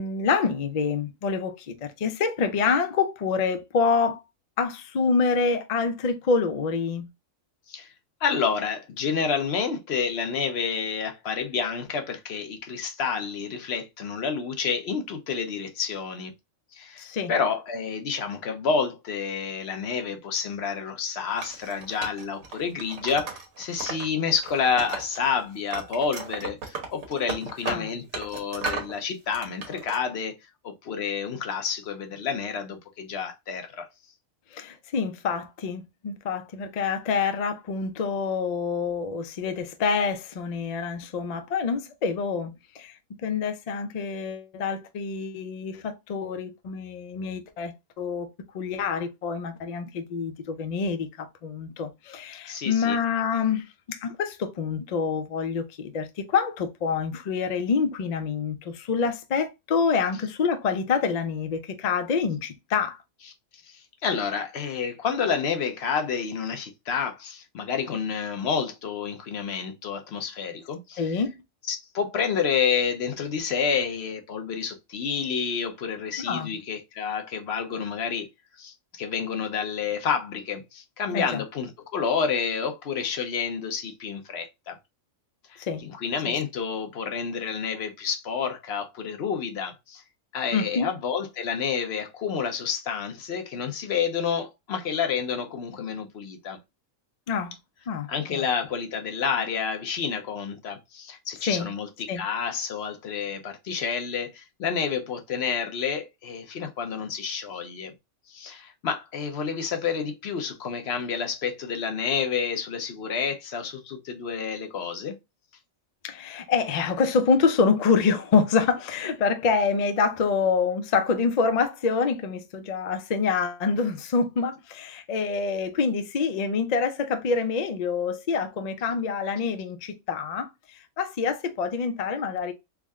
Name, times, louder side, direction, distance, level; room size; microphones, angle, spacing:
voice 1, 0.0-4.2 4.6-7.1 17.0-17.3 27.6-27.9 34.5-43.0 43.2-48.3 48.5-63.0 71.0-71.3 76.3-76.5 81.1-81.4 85.7-85.9 86.2-86.3 90.5-90.9 97.3-97.5 97.9-98.5 101.4-101.7 102.1-102.2 116.0-132.5, left 5 dB, 80° left, 0.3 m, -26 dB
voice 2, 8.2-16.3 16.7-30.3 30.6-33.9 52.5-53.0 63.6-71.2 71.7-78.3 78.6-84.8 85.5-90.0 90.3-96.6 98.1-107.9 108.3-115.2, left 6 dB, 60° left, 0.9 m, -29 dB
Wood, 21.4-24.1 24.4-25.4 25.7-28.9 29.3-30.0, right 4 dB, 80° right, 1.4 m, -35 dB
3.5 x 2.1 x 3.4 m
omnidirectional pair, 1.4 m